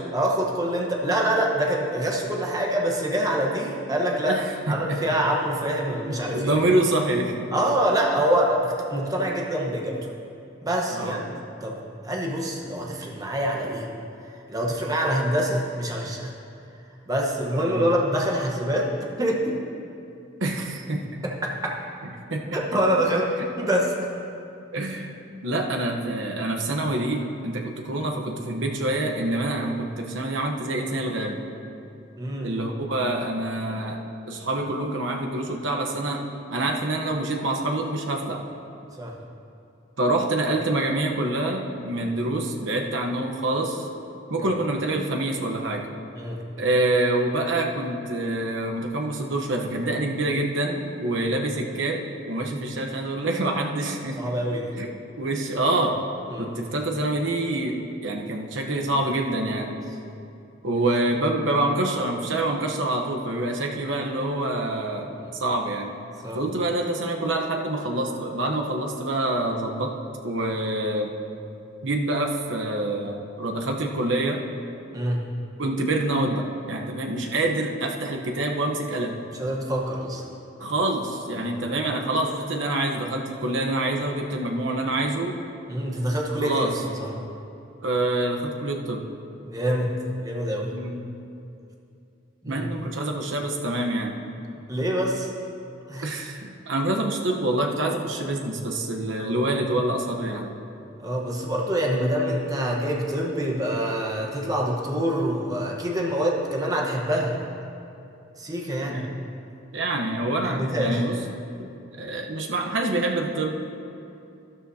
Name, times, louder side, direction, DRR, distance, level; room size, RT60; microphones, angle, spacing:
voice 1, 0.1-4.4 4.7-6.6 7.5-10.0 10.6-11.2 11.6-13.9 14.5-16.3 17.1-18.9 19.2-19.6 21.2-21.8 22.5-23.3 23.6-23.9 32.2-32.5 39.0-39.1 44.4-44.5 46.2-46.4 54.2-54.7 56.3-56.5 65.2-65.3 66.2-66.4 74.9-75.2 79.4-80.2 81.4-81.6 85.7-87.1 89.4-89.9 90.2-90.7 92.4-92.7 94.7-95.3 95.9-96.1 101.0-107.4 108.4-109.1 110.4-111.0, right 1 dB, 20° right, -1 dB, 1.1 m, -25 dB
voice 2, 6.1-7.5 10.9-11.2 17.5-17.8 20.4-21.0 22.3-22.6 24.7-25.1 25.4-31.4 32.4-34.0 34.3-36.2 36.5-38.4 40.0-43.9 44.3-45.9 46.6-54.2 54.8-54.9 55.2-56.0 56.4-59.7 60.6-65.9 66.3-69.9 70.2-71.1 71.8-74.4 75.6-79.2 80.6-85.4 86.4-86.7 87.8-89.0 90.7-91.0 92.4-94.1 96.0-100.5 108.9-109.1 109.7-111.2 111.9-113.5, right 1 dB, 75° right, 1 dB, 1.0 m, -26 dB
12.5 x 12.0 x 2.8 m, 2.7 s
head